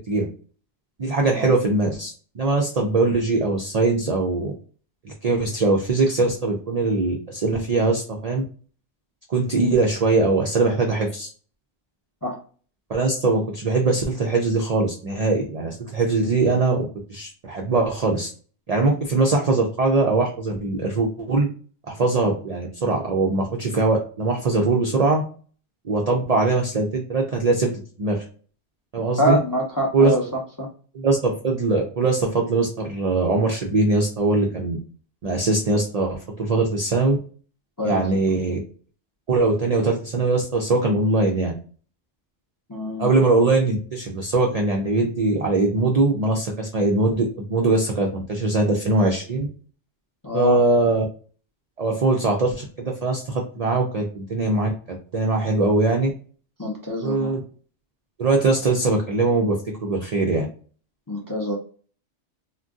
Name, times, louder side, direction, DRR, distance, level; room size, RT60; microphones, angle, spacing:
voice 1, 1.0-4.5 5.0-8.4 9.3-11.3 12.9-18.3 18.7-21.5 21.9-25.2 25.8-27.7 28.0-28.2 28.9-29.4 29.9-30.1 30.9-34.8 35.2-37.2 37.8-38.6 39.3-41.5 43.0-49.5 50.3-51.0 51.8-54.7 55.1-56.1 57.0-57.4 58.2-60.5, right 3 dB, 60° right, 0 dB, 0.4 m, -21 dB
voice 2, 29.2-30.7 37.8-38.0 42.7-43.1 50.2-50.5 56.6-57.3 61.1-61.6, equal, 30° left, -1 dB, 0.3 m, -25 dB
2.5 x 2.2 x 3.5 m, 0.41 s
omnidirectional pair, 1.2 m